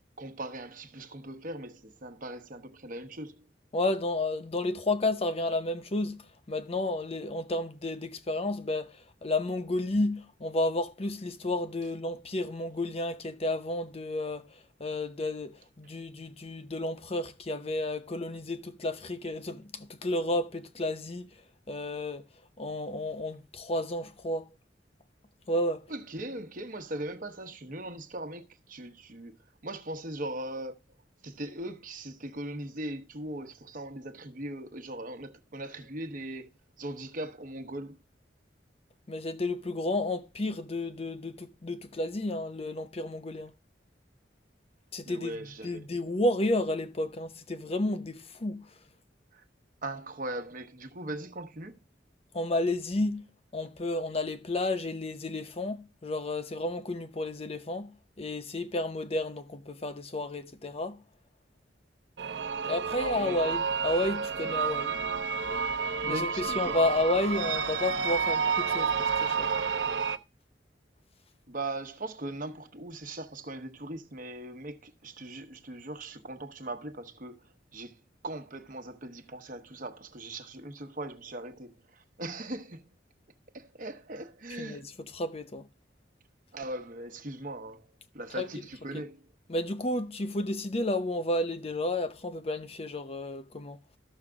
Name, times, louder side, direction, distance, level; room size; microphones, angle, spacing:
voice 1, 0.2-3.5 25.9-29.4 29.6-30.8 31.2-36.5 36.8-38.0 45.0-45.9 49.3-49.4 49.8-51.8 62.9-63.4 66.0-66.8 71.5-78.0 78.2-82.9 83.5-84.9 86.5-89.3, right 1 dB, 50° right, 1.2 m, -40 dB
voice 2, 3.7-21.3 21.7-22.2 22.6-24.5 25.5-25.9 39.1-43.5 44.9-45.4 45.6-48.7 52.3-53.2 53.5-61.0 62.6-65.0 66.0-69.5 84.6-84.9 85.1-85.7 88.4-88.5 89.5-93.8, left 2 dB, 35° left, 0.7 m, -31 dB
sound 1, 62.2-70.2, right 6 dB, 70° right, 0.7 m, -30 dB
13.5 x 6.5 x 3.5 m
head